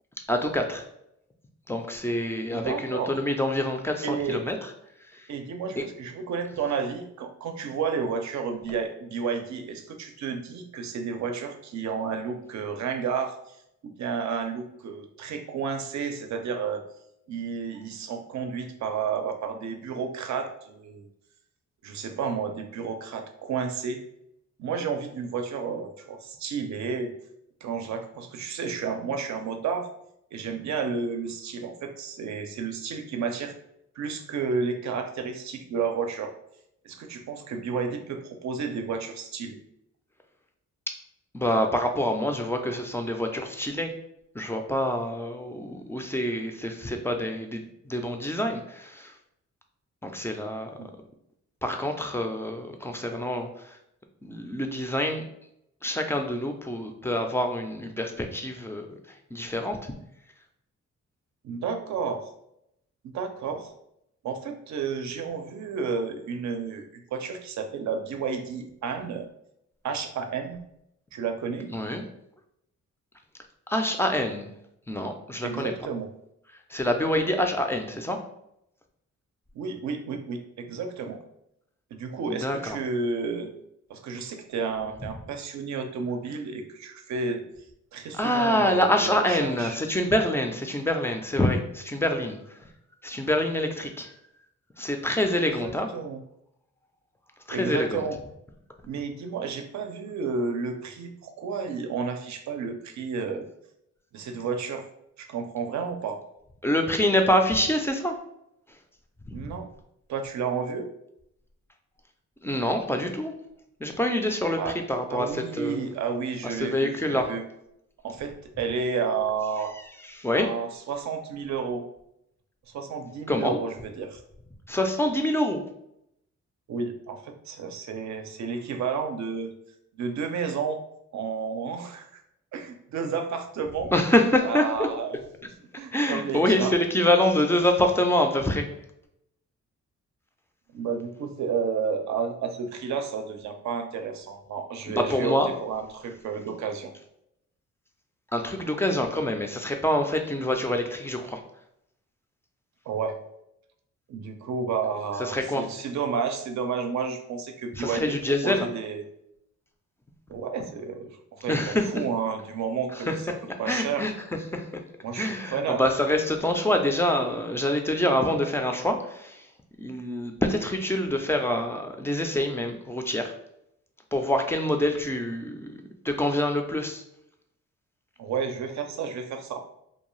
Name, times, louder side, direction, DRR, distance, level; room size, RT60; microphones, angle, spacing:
voice 1, 0.3-0.8 1.7-4.5 5.8-5.9 41.3-43.9 44.4-49.1 50.0-50.7 51.6-53.5 54.2-55.2 55.8-58.9 59.3-59.8 71.7-72.0 73.7-74.5 74.9-75.7 76.7-78.2 82.3-82.8 88.1-92.4 93.0-94.1 94.8-95.9 97.5-98.0 106.6-108.1 109.3-109.4 112.4-113.3 113.8-115.9 116.6-117.3 120.2-120.5 123.3-123.6 124.7-125.6 133.9-134.9 135.9-138.7 144.9-145.5 148.3-151.4 155.2-155.6 157.8-158.7 161.5-161.8 163.7-164.1 164.5-164.6 165.2-169.4 169.8-173.3 174.1-175.7 176.0-177.0, left 1 dB, 10° left, 4 dB, 0.3 m, -26 dB
voice 2, 2.5-3.2 4.0-4.4 5.3-13.6 13.8-16.8 17.3-21.1 21.8-24.0 24.6-27.1 27.6-29.9 30.3-33.5 34.0-36.3 36.8-39.6 50.8-50.9 61.4-62.3 63.0-63.7 64.2-69.3 69.8-70.6 71.1-71.7 75.4-76.1 79.5-81.2 81.9-83.5 83.9-87.4 87.9-89.8 93.8-93.9 95.6-96.2 97.5-98.2 98.8-103.5 104.1-104.9 105.2-106.2 109.3-109.7 110.1-110.9 114.6-114.8 115.1-117.4 118.0-119.7 120.3-121.8 122.7-124.2 126.7-129.5 129.9-130.8 131.1-132.2 132.5-133.9 134.4-136.8 140.7-146.9 152.9-153.2 154.1-158.2 158.4-159.1 160.3-161.2 161.4-164.1 165.0-165.8 178.2-179.6, right 5 dB, 65° right, 6 dB, 0.5 m, -31 dB
2.6 x 2.2 x 3.0 m, 0.78 s
cardioid pair, 100°, 30 cm